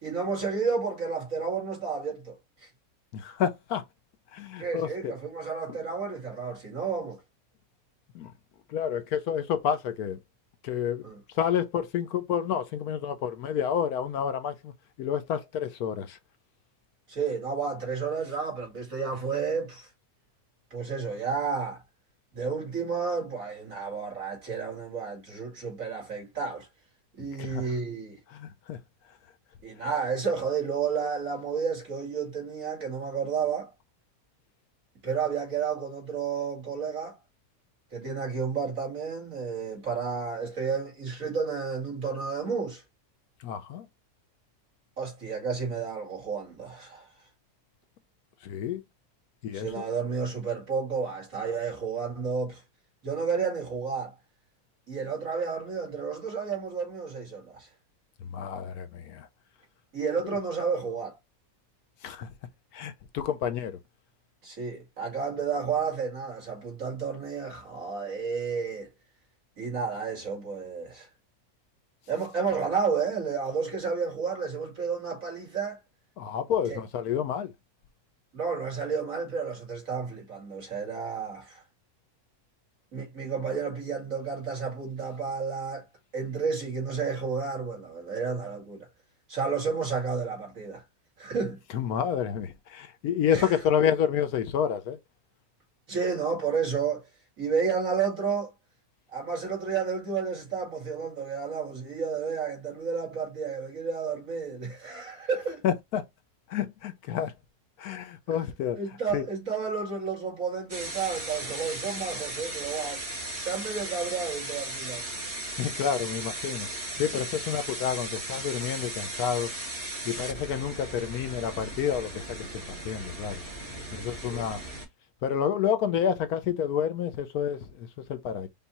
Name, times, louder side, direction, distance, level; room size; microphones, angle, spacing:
voice 1, 0.0-2.7 4.6-7.2 11.0-11.2 17.1-19.9 20.7-21.8 22.3-26.7 27.1-28.2 29.6-33.7 35.0-37.2 37.9-42.8 45.0-47.1 49.5-52.6 53.0-54.1 54.9-57.7 59.9-61.2 64.4-68.9 69.6-71.1 72.1-75.8 76.7-76.8 78.3-81.6 82.9-85.9 86.1-88.9 89.3-90.8 91.2-91.6 93.3-93.6 95.9-97.1 97.4-98.5 99.1-105.6 108.8-113.1 113.4-115.1 124.2-124.7, right 5 dB, 55° right, 2.4 m, -31 dB
voice 2, 3.1-3.8 4.3-5.1 8.1-8.3 8.7-10.2 10.6-11.0 11.3-14.7 15.0-16.2 27.4-27.7 28.3-28.8 43.4-43.9 48.4-48.8 49.4-49.8 58.2-59.3 60.2-60.3 62.0-62.3 62.7-63.8 76.2-77.5 91.7-95.0 105.6-106.0 106.5-107.3 107.8-108.8 109.1-109.2 115.6-116.7 117.0-119.5 120.0-122.5 122.8-123.4 123.9-124.6 125.2-128.5, left 8 dB, 75° left, 1.1 m, -29 dB
sound 1, 110.7-124.8, right 1 dB, 25° right, 1.5 m, -37 dB
5.4 x 2.4 x 4.1 m
omnidirectional pair, 1.7 m